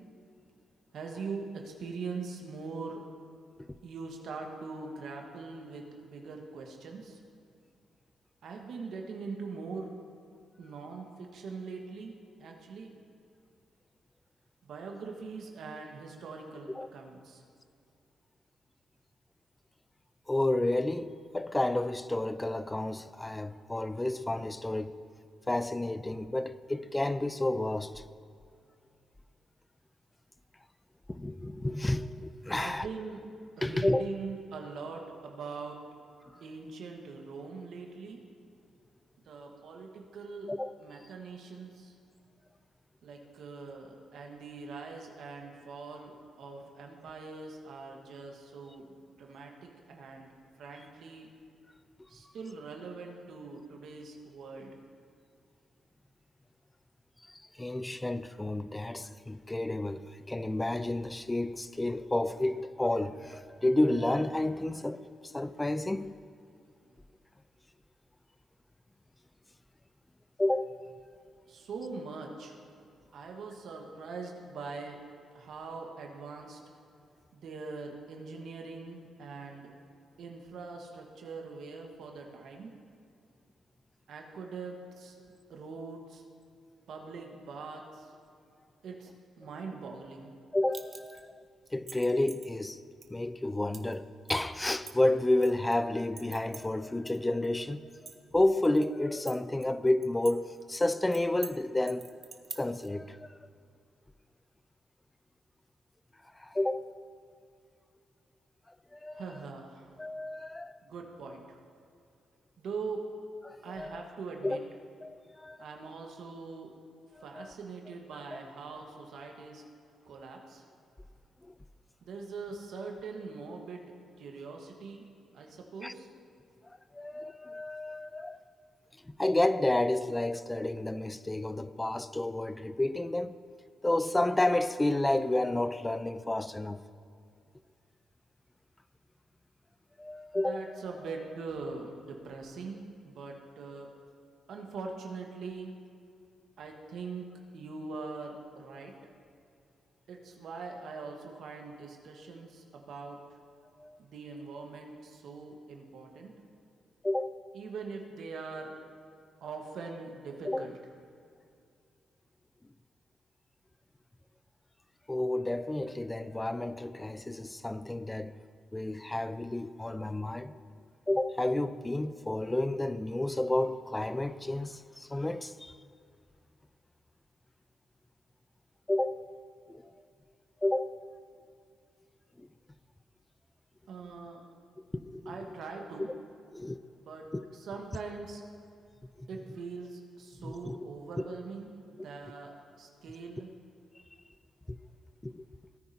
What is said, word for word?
As you experience more, you start to grapple with bigger questions. I've been getting into more non fiction lately, actually, biographies and historical accounts. Oh, really? What kind of historical accounts? I have always found historic fascinating, but it can be so vast. I've been reading a lot about ancient Rome lately, the political machinations like uh, and the rise and fall of empires are just so dramatic and frankly still relevant to today's world. Ancient Rome, that's incredible. I can imagine the sheer scale of it all. Did you learn anything sur- surprising? So much. I was surprised by how advanced their engineering and infrastructure were for the time. Aqueducts, roads, public baths. It's mind boggling. It really is. Make you wonder what we will have left behind for future generations. Hopefully, it's something a bit more sustainable than concrete. Haha, good point. Though I have to admit, I'm also fascinated by how societies collapse. There's a certain morbid curiosity, I suppose. I get that it's like studying the mistake of the past to avoid repeating them, though sometimes it feels like we are not learning fast enough. That's a bit uh, depressing, but uh, unfortunately, I think you are right. It's why I also find discussions about the environment so important, even if they are often difficult. Oh, definitely, the environmental crisis is something that weighs heavily on my mind. Have you been following the news about climate change summits? Uh, I try to, but sometimes it feels so overwhelming. The scale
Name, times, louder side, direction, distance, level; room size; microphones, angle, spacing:
voice 1, 0.9-3.0 3.8-7.2 8.4-9.9 10.6-12.9 14.6-17.4 32.5-33.2 33.6-35.8 36.4-38.2 39.2-40.5 40.8-41.9 43.0-50.3 50.6-51.3 52.1-54.8 71.5-72.6 73.1-75.0 75.3-76.6 77.3-79.7 80.2-82.7 84.1-85.1 85.5-86.2 86.9-88.1 88.8-89.1 89.4-90.3 109.1-109.9 110.8-111.6 112.6-113.0 113.6-114.6 115.6-116.7 117.2-119.6 120.0-120.6 122.0-125.1 125.3-126.1 140.4-143.9 144.5-145.7 146.6-147.3 147.5-148.9 150.1-153.2 154.0-156.3 157.5-158.7 159.4-160.8 183.9-184.4 185.2-186.1 187.0-187.3 187.5-188.4 189.3-193.5, right 4 dB, 75° right, 1.4 m, -42 dB
voice 2, 20.3-24.9 25.5-28.0 31.1-32.9 33.6-34.0 36.3-36.4 40.5-40.7 52.0-52.1 57.3-66.2 70.4-70.7 90.5-91.4 91.7-92.8 93.1-97.9 98.3-102.1 102.6-103.4 106.3-106.9 108.7-109.4 110.0-110.7 113.4-114.0 114.4-114.6 115.0-115.6 117.1-117.5 118.3-118.4 121.4-121.5 125.8-125.9 126.9-128.4 129.0-133.3 133.8-136.8 140.0-140.8 153.8-154.0 157.0-157.3 160.4-160.7 165.1-168.4 168.7-170.6 171.1-175.8 178.9-179.2 179.7-179.9 180.6-180.9 182.4-182.5 184.8-185.6 186.0-186.1 186.5-186.8 187.3-187.4 189.2-189.3 190.4-190.8 191.2-191.3 194.7-194.8 195.2-195.4, left 1 dB, 15° left, 0.4 m, -31 dB
sound 1, 90.7-91.3 91.7-92.5 93.0-93.1 93.7-94.0 94.3-95.8 96.2-97.2 97.4-97.5 97.9-98.9 99.3-100.3 100.6-100.7 101.1-101.5 101.9-102.9, right 5 dB, 50° right, 0.9 m, -46 dB
17.5 x 9.4 x 2.8 m
supercardioid pair, 65°, 0 cm